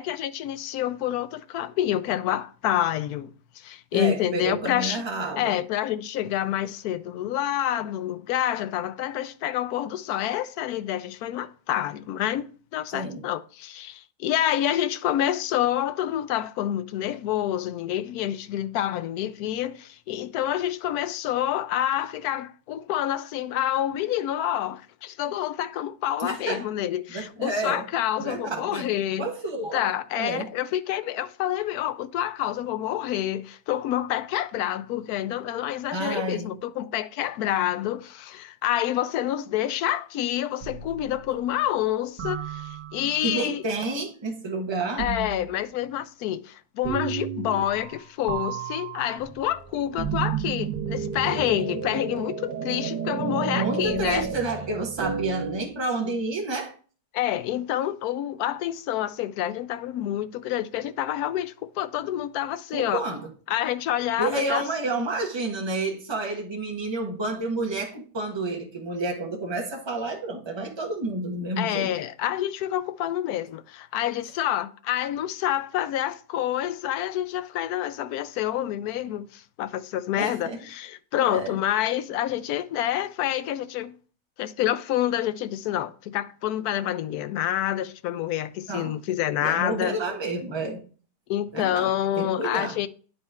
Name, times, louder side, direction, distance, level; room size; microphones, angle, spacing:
voice 1, 0.0-5.0 5.4-29.3 29.7-43.6 45.0-54.3 57.1-63.0 63.5-64.6 71.6-83.9 84.4-90.0 91.3-92.9, left 12 dB, 75° left, 1.0 m, -28 dB
voice 2, 3.9-5.5 12.9-13.2 26.2-26.7 27.1-27.8 28.2-28.9 29.2-30.5 35.9-36.5 43.2-45.1 53.5-56.7 62.7-63.3 64.2-71.9 80.2-80.6 81.3-81.6 88.7-88.9 89.4-90.8 91.5-91.9 92.2-92.8, right 2 dB, 20° right, 1.1 m, -30 dB
sound 1, 40.6-41.4 42.2-43.3 45.0-45.6 46.8-48.0 48.3-55.7, right 6 dB, 85° right, 1.4 m, -32 dB
9.6 x 4.2 x 3.5 m
omnidirectional pair, 1.8 m